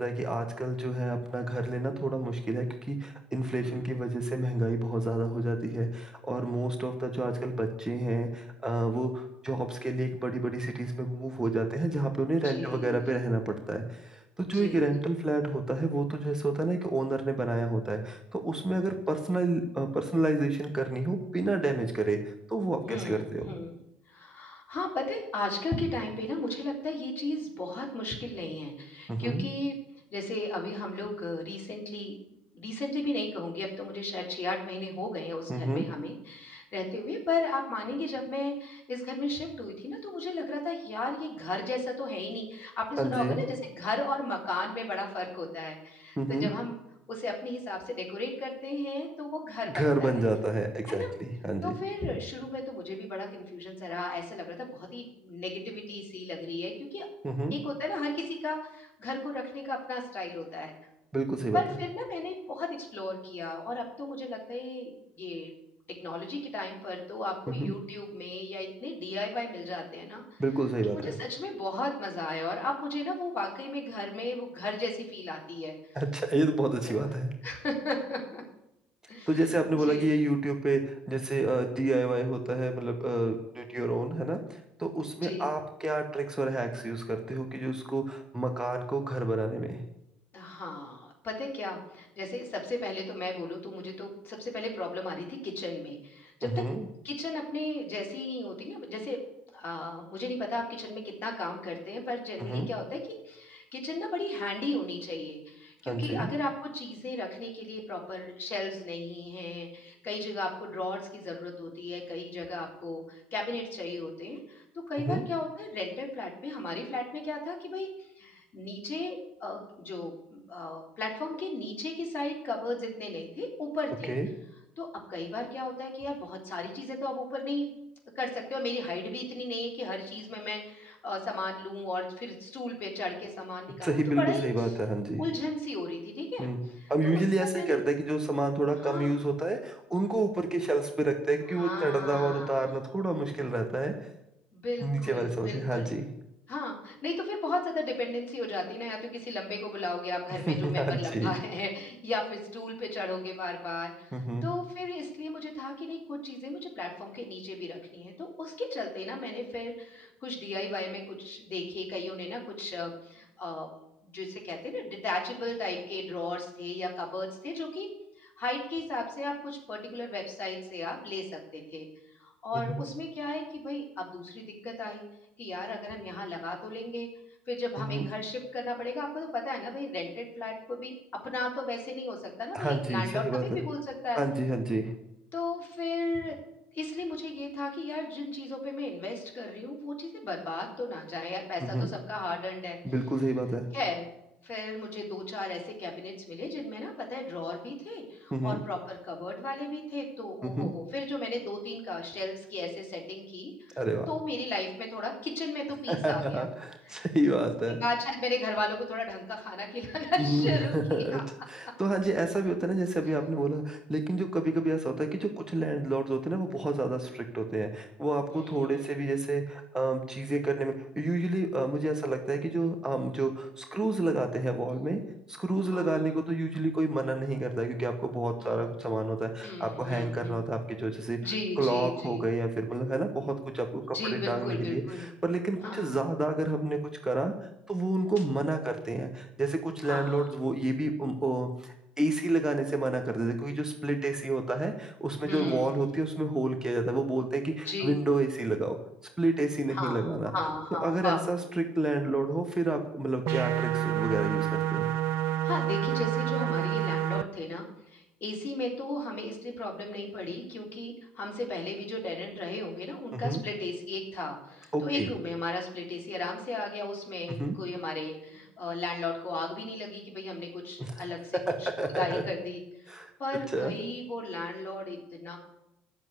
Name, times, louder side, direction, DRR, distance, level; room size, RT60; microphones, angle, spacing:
voice 1, 0.0-23.5 29.1-29.5 35.5-35.8 43.0-43.4 46.2-46.5 49.7-51.7 57.2-57.6 61.1-61.6 67.5-67.7 70.4-71.1 76.0-77.3 79.3-89.8 96.4-96.9 102.4-102.7 105.9-106.3 115.0-115.3 124.1-124.3 133.8-135.2 136.4-136.6 136.9-143.9 144.8-146.1 150.3-151.3 154.1-154.5 172.5-172.8 177.8-178.1 182.5-183.6 184.2-184.9 191.6-191.9 192.8-193.7 198.3-198.6 200.4-200.7 203.8-204.1 205.9-207.8 210.2-225.0 225.3-231.2 231.6-237.3 237.7-248.8 249.2-250.3 250.8-254.9 263.1-263.4 264.7-265.1 267.3-267.6 270.8-270.9 271.8-272.2 272.9-273.1 273.5-273.7, right 2 dB, 10° right, 4 dB, 1.8 m, -30 dB
voice 2, 12.4-13.0 14.4-14.8 22.9-23.8 24.1-29.8 30.1-32.2 32.5-46.8 47.1-50.2 50.9-51.1 51.6-57.1 57.5-60.7 61.5-65.5 66.0-70.4 70.9-75.8 76.9-77.1 77.4-78.4 79.1-79.5 79.8-80.1 85.2-85.5 90.3-96.6 97.0-99.2 99.5-103.0 103.2-124.2 124.8-127.7 128.2-134.7 135.2-137.8 138.8-139.1 141.5-142.7 144.5-145.9 146.5-163.7 164.0-167.9 168.2-171.9 172.2-175.0 175.4-177.1 177.5-181.0 181.2-184.2 185.3-186.4 186.7-192.8 193.7-194.1 194.4-206.5 206.9-207.0 207.3-207.4 207.8-211.2 218.3-219.1 225.7-226.0 228.4-228.7 229.4-230.4 231.2-232.3 233.9-235.1 235.6-236.0 239.8-240.3 245.2-246.0 247.7-247.9 249.7-251.2 255.2-271.7 272.0-275.4, left 2 dB, 45° left, 1 dB, 3.8 m, -35 dB
sound 1, 253.3-257.2, right 12 dB, 60° right, 0.4 m, -28 dB
11.0 x 7.2 x 8.2 m, 0.83 s
hypercardioid pair, 55°, 5 cm